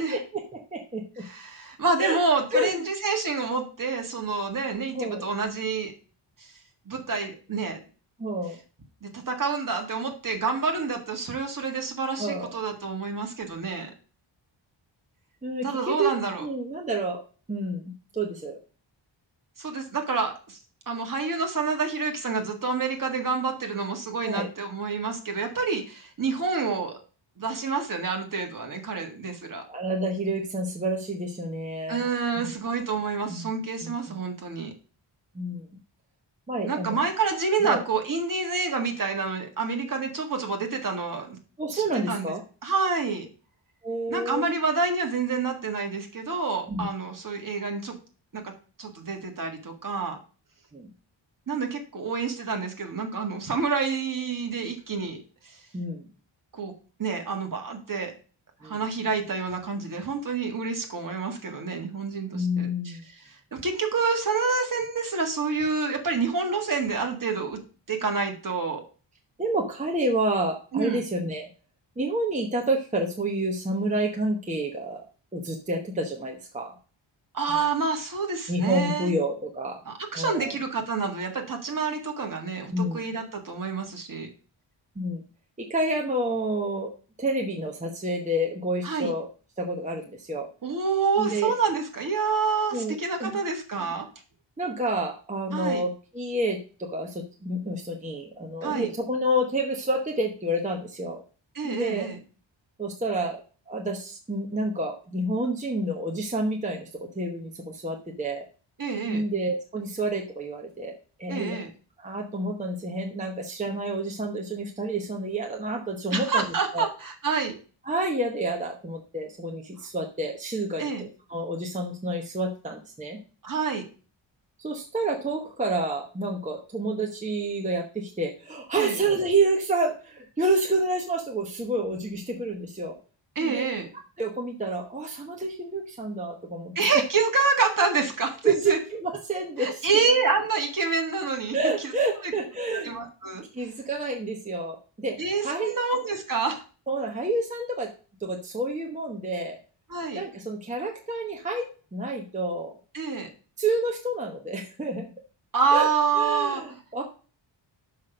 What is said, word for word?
まあ、でも、チャレンジ精神を持って、そのね、ネイティブと同じ舞台ね、で戦うんだって思って頑張るんだったら、それはそれで素晴らしいことだと思いますけどね。ただどうなんだろう。うん、なんだろう。うん、そうですよ。そうです。だから、あの俳優の真田広之さんがずっとアメリカで頑張ってるのもすごいなって思いますけど、やっぱり日本を出しますよね、ある程度はね、彼ですら。真田広之さん素晴らしいですよね。うん、すごいと思います。尊敬します、本当に。うん、前なんか前から地味なこうインディーズ映画みたいなのにアメリカでちょぼちょぼ出てたのを知ってたんです。はい。なんかあまり話題には全然なってないですけど、あのそういう映画にちょなんかちょっと出てたりとか、なんで結構応援してたんですけど、なんかあの侍で一気にこうね、あのバーって花開いたような感じで本当に嬉しく思いますけどね、日本人として。でも結局真田戦ですらそういうやっぱり日本路線である程度打っていかないと。でも彼はあれですよね、うん、日本にいた時からそういう侍関係がをずっとやってたじゃないですか。ああ、まあそうですね。日本舞踊とか。アクションできる方などやっぱり立ち回りとかがね、お得意だったと思いますし。うん、一回あのテレビの撮影でご一緒したことがあるんですよ。おお、そうなんですか。いやー、素敵な方ですか。なんかあの、はい、ピーエー とかその人にあの、はい、そこのテーブル座っててって言われたんですよ。えー、で、そしたら私なんか日本人のおじさんみたいな人がテーブルにそこ座ってて、えー、でそこに座れとか言われて、えーえーあーと思ったんですよ。変なんか知らないおじさんと一緒にふたりで座るの嫌だなと私思ったんですけど、はい、あー嫌だ嫌だと思ってそこに座って静かに、えー、おじさんの隣に座ってたんですね。はい。そしたら遠くからなんか友達がやってきて「はい、真田広之さんよろしくお願いします」とすごいお辞儀してくるんですよ。ええー、横見たら「あ、真田広之さんだ」とか思って。えー、気づかなかったんですか？全然気づきませんでした。ええー、あんなイケメンなのに気づかないます気づかないんですよ。で、えー、そんなもんですか？そうだ、俳優さんとかとかそういうもんで、はい、なんかそのキャラクターに入ってないと、えー、普通の人なのでああ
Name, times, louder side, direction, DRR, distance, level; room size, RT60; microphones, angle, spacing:
voice 1, 0.1-1.3 2.0-2.2 2.5-2.7 4.9-5.3 8.2-8.6 12.2-12.5 15.4-17.2 17.5-18.6 24.2-24.5 29.7-32.0 32.4-32.5 33.3-33.5 33.8-33.9 35.3-35.7 36.5-37.0 37.6-37.8 41.6-42.4 43.8-44.4 46.7-46.9 50.7-50.9 55.7-56.0 58.6-58.8 62.3-63.0 69.4-71.5 72.0-75.0 75.3-76.7 77.5-77.6 78.5-79.8 80.1-80.6 82.7-83.0 85.0-85.2 85.6-86.9 87.2-89.3 89.6-90.5 91.2-91.6 92.7-93.4 94.6-101.2 101.6-102.1 102.8-103.4 103.7-106.9 107.1-108.4 109.1-110.9 111.2-111.6 112.0-116.8 117.8-123.2 124.6-133.0 133.4-133.7 134.2-136.7 138.4-139.8 141.5-143.0 143.5-145.2 145.4-145.7 146.9-147.9 148.2-149.6 150.1-151.7 151.9-152.7 153.6-155.1 155.7-155.9 156.1-157.0, right 2 dB, 15° right, 1 dB, 1.0 m, -29 dB
voice 2, 1.2-5.9 6.4-6.5 6.9-7.8 9.0-13.9 15.6-16.4 19.6-20.6 20.9-26.9 27.4-29.6 31.9-34.7 36.7-41.4 41.7-42.3 42.6-43.3 44.1-48.0 48.3-48.4 48.8-50.2 51.5-55.6 56.5-56.7 57.0-58.1 58.6-62.9 63.3-67.6 67.9-68.8 70.7-71.0 77.3-79.1 79.9-84.3 88.8-89.1 90.6-94.1 95.5-95.8 98.6-98.9 101.6-102.2 108.8-109.2 111.3-111.7 116.1-117.6 120.8-121.0 123.4-123.8 128.8-129.0 133.4-133.9 136.8-138.8 139.6-141.9 142.8-143.4 145.2-146.6 149.9-150.2 152.9-153.3 155.5-156.6, right 4 dB, 40° right, 3 dB, 1.7 m, -28 dB
6.2 x 5.9 x 5.0 m, 0.36 s
wide cardioid pair, 180°, 47 cm